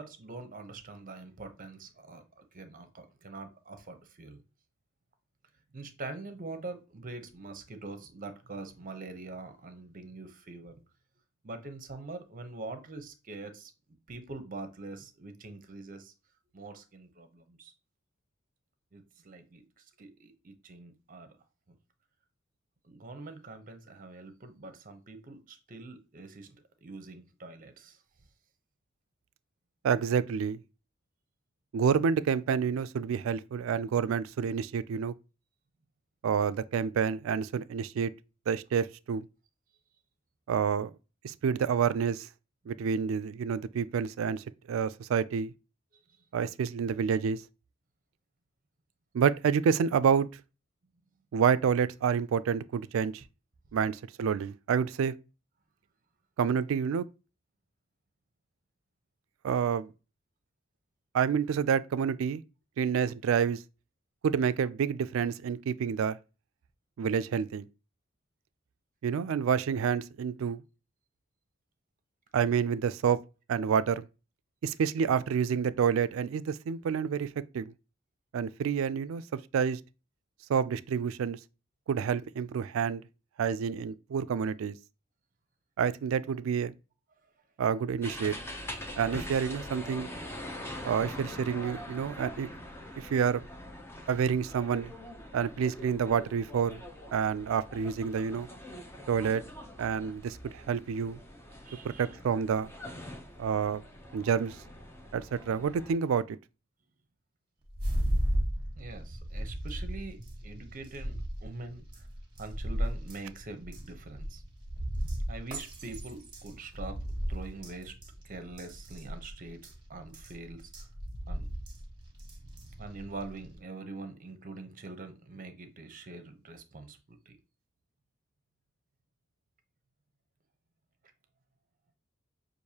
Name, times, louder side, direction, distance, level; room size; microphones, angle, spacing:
voice 1, 0.0-4.4 5.7-10.8 11.4-13.7 14.1-16.1 16.5-17.7 18.9-21.4 22.8-28.0 45.9-46.2 101.6-102.1 108.8-112.1 112.4-114.4 115.3-117.0 117.3-117.9 118.2-120.9 121.3-121.5 122.8-127.4, right 3 dB, 40° right, 0.7 m, -44 dB
voice 2, 29.8-30.6 31.7-35.1 36.2-38.1 38.5-39.2 40.5-40.9 41.2-42.3 42.7-45.5 46.3-47.4 49.1-50.3 51.3-53.2 53.7-55.1 56.4-57.0 59.4-59.9 61.1-62.4 62.8-63.6 64.2-66.2 67.0-67.7 69.0-70.6 72.3-73.2 73.5-74.1 74.6-77.3 77.5-77.7 78.3-79.8 80.5-81.4 81.9-83.0 83.4-84.8 85.8-86.7 87.6-88.3 89.0-90.1 90.8-92.5 93.0-93.4 94.1-94.9 95.3-96.8 97.1-98.5 99.1-99.4 99.8-101.2 101.8-102.7 103.4-103.8 104.1-104.6 105.1-106.4, right 7 dB, 75° right, 0.3 m, -28 dB
sound 1, 88.0-105.9, left 1 dB, 10° left, 0.6 m, -44 dB
sound 2, 107.7-123.6, equal, 20° right, 1.3 m, -35 dB
6.4 x 2.5 x 2.8 m
head